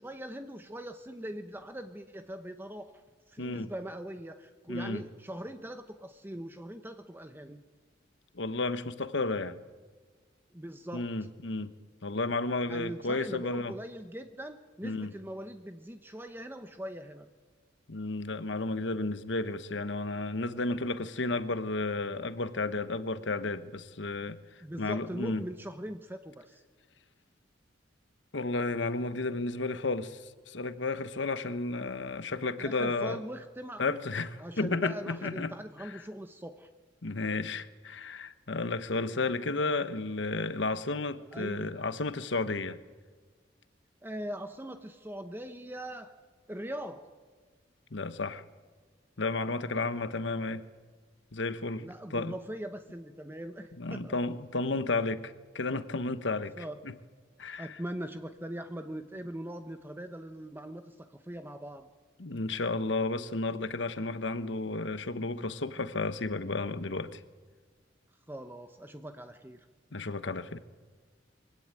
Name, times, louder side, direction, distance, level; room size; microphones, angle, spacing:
voice 1, 0.0-2.9 3.3-7.6 10.5-11.1 12.7-17.3 24.6-26.6 32.6-33.8 34.4-36.7 41.3-41.7 44.0-46.1 46.5-47.1 51.8-54.1 56.6-56.8 57.6-61.9 68.3-69.6, right 1 dB, 10° right, 0.9 m, -41 dB
voice 2, 3.4-3.7 4.7-5.0 8.3-9.6 10.9-11.7 12.0-13.7 14.8-15.1 17.9-24.4 24.8-25.4 28.3-33.2 33.8-36.0 37.0-42.8 47.9-48.4 49.2-50.7 51.3-52.3 53.8-56.9 57.4-57.8 62.2-67.2 69.9-70.6, left 3 dB, 70° left, 1.1 m, -32 dB
23.5 x 16.0 x 9.1 m
head